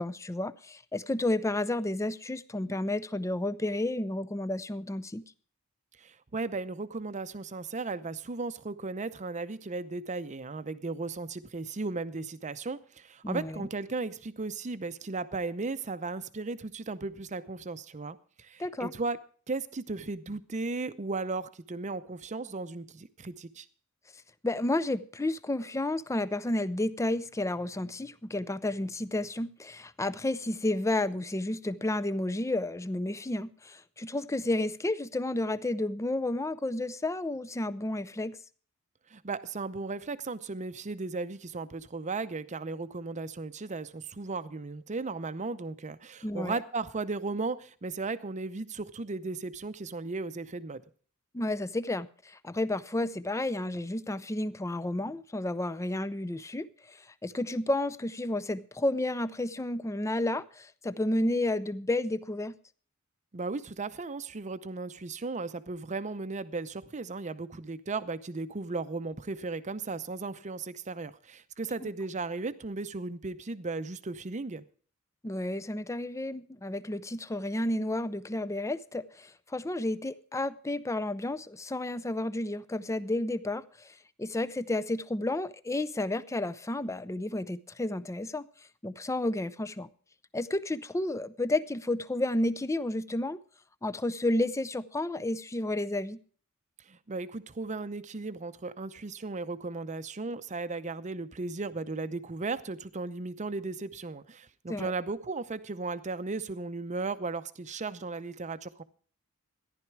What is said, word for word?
pense, tu vois? Est-ce que tu aurais par hasard des astuces pour me permettre de repérer une recommandation authentique? Ouais, bah, une recommandation sincère, elle va souvent se reconnaître à un avis qui va être détaillé, hein, avec des ressentis précis ou même des citations. En fait, quand Ouais, quelqu'un explique aussi bah, ce qu'il n'a pas aimé, ça va inspirer tout de suite un peu plus la confiance, tu vois. Et d'accord. toi, qu'est-ce qui te fait douter ou alors qui te met en confiance dans une qui- critique? Ben moi, j'ai plus confiance quand la personne, elle détaille ce qu'elle a ressenti ou qu'elle partage une citation. Après, si c'est vague ou c'est juste plein d'émojis, heu, je me méfie, hein. Tu trouves que c'est risqué justement de rater de bons romans à cause de ça ou c'est un bon réflexe? Bah, c'est un bon réflexe hein, de se méfier des avis qui sont un peu trop vagues, car les recommandations utiles, elles sont souvent argumentées normalement. Donc, euh, on Ouais. rate parfois des romans, mais c'est vrai qu'on évite surtout des déceptions qui sont liées aux effets de mode. Ouais, ça c'est clair. Après, parfois, c'est pareil, hein, j'ai juste un feeling pour un roman sans avoir rien lu dessus. Est-ce que tu penses que suivre cette première impression qu'on a là, ça peut mener à de belles découvertes? Bah oui, tout à fait, hein. Suivre ton intuition, heu, ça peut vraiment mener à de belles surprises, hein. Il y a beaucoup de lecteurs, bah, qui découvrent leur roman préféré comme ça, sans influence extérieure. Est-ce que ça t'est déjà arrivé de tomber sur une pépite, bah, juste au feeling? Ouais, ça m'est arrivé avec le titre Rien n'est noir de Claire Berest. Franchement, j'ai été happée par l'ambiance sans rien savoir du livre, comme ça dès le départ. Et c'est vrai que c'était assez troublant et il s'avère qu'à la fin, bah, le livre était très intéressant. Donc sans regret, franchement. Est-ce que tu trouves peut-être qu'il faut trouver un équilibre justement entre se laisser surprendre et suivre les avis? Bah, écoute, trouver un équilibre entre intuition et recommandation, ça aide à garder le plaisir, bah, de la découverte, tout en limitant les déceptions, hein. C'est Donc il y en vrai. a beaucoup, en fait, qui vont alterner selon l'humeur ou alors ce qu'ils cherchent dans la littérature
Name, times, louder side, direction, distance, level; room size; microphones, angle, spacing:
voice 1, 0.0-5.2 13.2-13.7 18.6-18.9 24.4-38.4 46.2-46.6 51.3-62.5 71.8-71.9 75.2-88.5 88.8-89.9 90.3-93.4 93.8-96.2 104.7-104.9, left 1 dB, 15° left, 0.5 m, -31 dB
voice 2, 6.0-19.2 19.5-23.7 39.1-50.8 63.3-74.6 96.9-108.8, right 3 dB, 35° right, 0.7 m, -36 dB
14.0 x 11.0 x 4.6 m
head